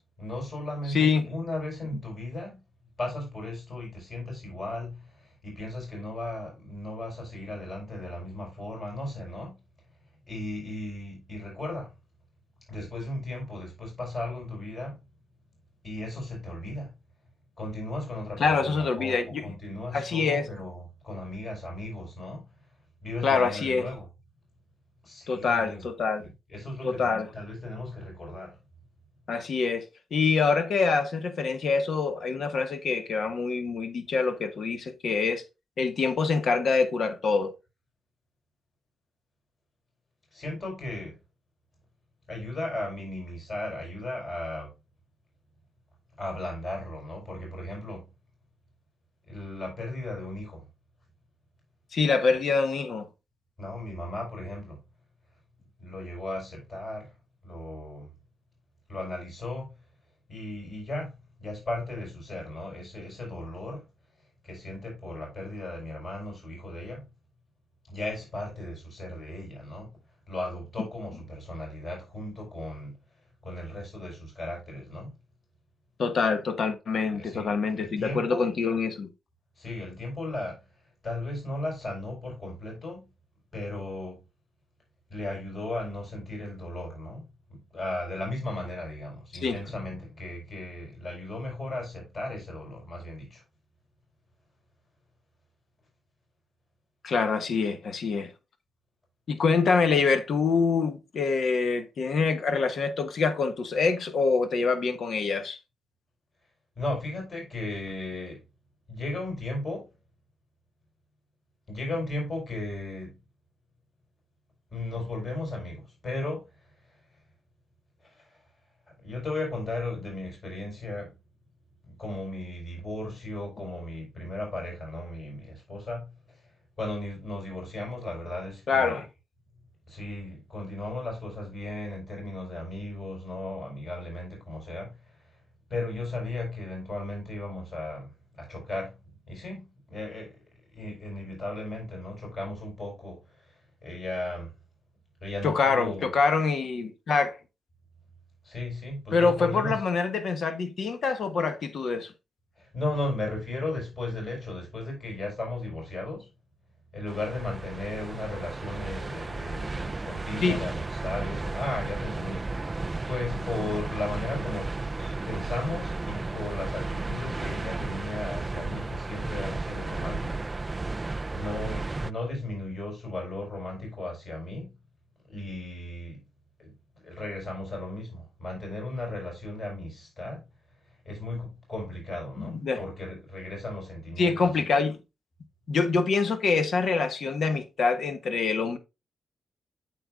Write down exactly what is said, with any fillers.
No solamente Sí, una vez en tu vida pasas por esto y te sientes igual y piensas que no va, no vas a seguir adelante de la misma forma, no sé, ¿no? Y, y, y recuerda, después de un tiempo, después pasa algo en tu vida y eso se te olvida. Continúas con otra claro, eso se persona te olvida. o, o Yo continúas así solo, es, pero con amigas, amigos, ¿no? Vives la claro, vida así de es. nuevo. Total, Sí, total, eso es lo que ten- total. tal vez tenemos que recordar. Así es. Y ahora que haces referencia a eso, hay una frase que, que va muy, muy dicha de lo que tú dices, que es, el tiempo se encarga de curar todo. Siento que ayuda a minimizar, ayuda a, a ablandarlo, ¿no? Porque, por ejemplo, la pérdida de un hijo, Sí, la pérdida de un hijo. ¿no? Mi mamá, por ejemplo, lo llegó a aceptar, lo, lo analizó y, y ya, ya es parte de su ser, ¿no? Ese, ese dolor que siente por la pérdida de mi hermano, su hijo de ella, ya es parte de su ser de ella, ¿no? Lo adoptó como su personalidad junto con, con el resto de sus caracteres, ¿no? Total, Eh, totalmente, Sí, totalmente. el Estoy de acuerdo tiempo, contigo en eso. sí, el tiempo la, tal vez no la sanó por completo, pero le ayudó a no sentir el dolor, ¿no? Ah, de la misma manera, digamos, Sí, intensamente, que, que le ayudó mejor a aceptar ese dolor, más bien dicho. claro, así es, así es. Y cuéntame, Leiber, ¿tú eh, tienes relaciones tóxicas con tus ex o te llevas bien con ellas? No, fíjate que llega un tiempo, llega un tiempo que nos volvemos amigos, pero yo te voy a contar de mi experiencia como mi divorcio, como mi primera pareja, ¿no? Mi, mi esposa. Cuando ni- nos divorciamos, la verdad es Claro, que sí, continuamos las cosas bien en términos de amigos, ¿no? Amigablemente, como sea. Pero yo sabía que eventualmente íbamos a, a chocar. Y sí, eh, eh, i- inevitablemente, ¿no? Chocamos un poco. Ella, ella no chocaron, pudo. chocaron y... ah, Sí, sí, pues los ¿pero fue por las problemas. maneras de pensar distintas o por actitudes? No, no, me refiero después del hecho, después de que ya estamos divorciados, en lugar de mantener una relación este, continua de Sí, amistades, ah, ya te entendí, pues por la manera como pensamos y por las actitudes que ella tenía hacia mí, que siempre han sido románticas. No, no disminuyó su valor romántico hacia mí y regresamos a lo mismo. Mantener una relación de amistad es muy complicado, ¿no? de- Porque regresan los sí es sentimientos y... complicado. Y Yo, yo pienso que esa relación de amistad entre el hombre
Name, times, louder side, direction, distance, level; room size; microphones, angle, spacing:
voice 1, 0.0-2.6 3.0-9.5 10.3-11.9 12.7-15.0 15.8-16.9 17.6-22.5 23.0-24.1 25.0-25.8 26.2-28.6 40.3-41.2 42.3-44.7 46.2-48.0 49.3-50.7 53.6-54.8 55.8-57.1 57.4-58.1 58.9-59.7 60.3-61.1 61.4-63.8 64.4-67.1 67.9-69.9 70.3-73.0 73.4-75.1 77.1-78.5 79.6-80.6 81.0-83.1 83.5-84.2 85.1-87.2 87.5-93.4 106.8-108.4 108.9-109.9 111.7-113.1 114.7-116.5 116.9-117.0 118.0-118.4 119.0-121.1 121.9-126.4 126.8-129.0 129.9-135.4 135.7-139.0 139.3-140.4 140.7-144.5 145.2-146.1 148.4-149.8 152.6-156.3 156.9-162.7 163.1-164.7 165.2-170.5 171.3-174.7 175.3-176.2 176.6-180.4 181.0-184.4, left 2 dB, 40° left, 4.5 m, -36 dB
voice 2, 0.9-1.3 18.4-19.5 19.9-20.5 23.2-23.9 25.3-26.2 26.8-27.3 29.3-35.4 35.8-37.5 51.9-53.1 76.0-79.1 89.3-89.6 97.0-98.3 99.3-105.6 128.7-129.0 145.4-147.4 149.1-152.1 160.4-160.6 182.4-182.8 184.2-185.0 185.7-188.8, left 4 dB, 65° left, 1.5 m, -25 dB
sound 1, 157.1-172.1, right 3 dB, 25° right, 0.3 m, -34 dB
8.7 x 6.8 x 2.4 m
cardioid pair, 115°, 0 cm